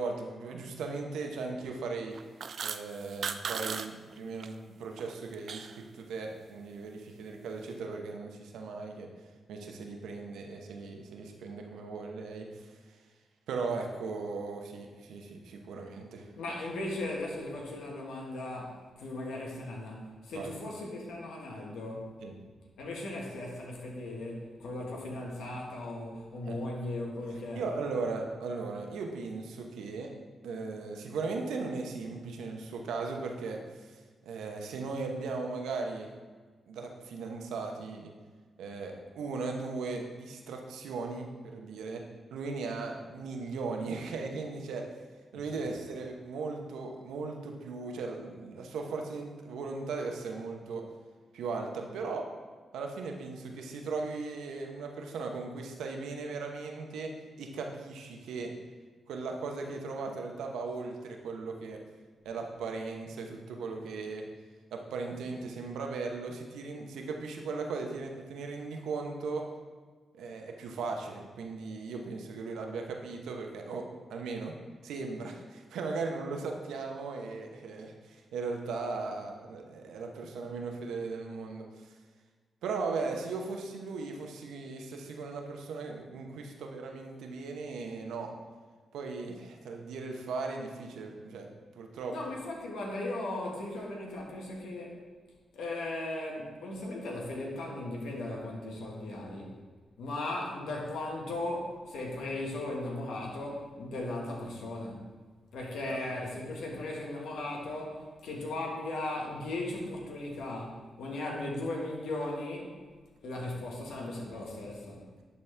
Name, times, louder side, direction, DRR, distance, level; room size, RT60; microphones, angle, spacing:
voice 1, 0.0-2.1 2.6-9.1 9.5-12.8 13.5-16.3 20.3-20.5 22.2-22.3 26.5-26.6 27.5-30.1 30.4-34.0 34.2-36.1 36.7-38.1 38.6-42.0 42.3-44.8 45.3-50.8 51.3-52.2 52.7-57.1 57.4-58.5 59.1-61.8 62.2-64.2 64.7-69.4 70.1-73.8 74.1-74.5 74.8-81.9 82.6-88.3 88.9-91.5 91.8-92.1 105.9-106.0, right 4 dB, 85° right, 2 dB, 0.9 m, -37 dB
sound 1, 2.1-3.9 4.1-4.5 4.9-5.8, right 6 dB, 65° right, 0.3 m, -37 dB
voice 2, 16.4-22.2 22.8-27.6 45.5-45.6 92.1-95.0 95.5-99.6 100.0-105.1 105.5-112.8 113.2-115.1, left 2 dB, 80° left, -1 dB, 1.5 m, -37 dB
11.0 x 4.2 x 3.4 m, 1.5 s
supercardioid pair, 55°, 0 cm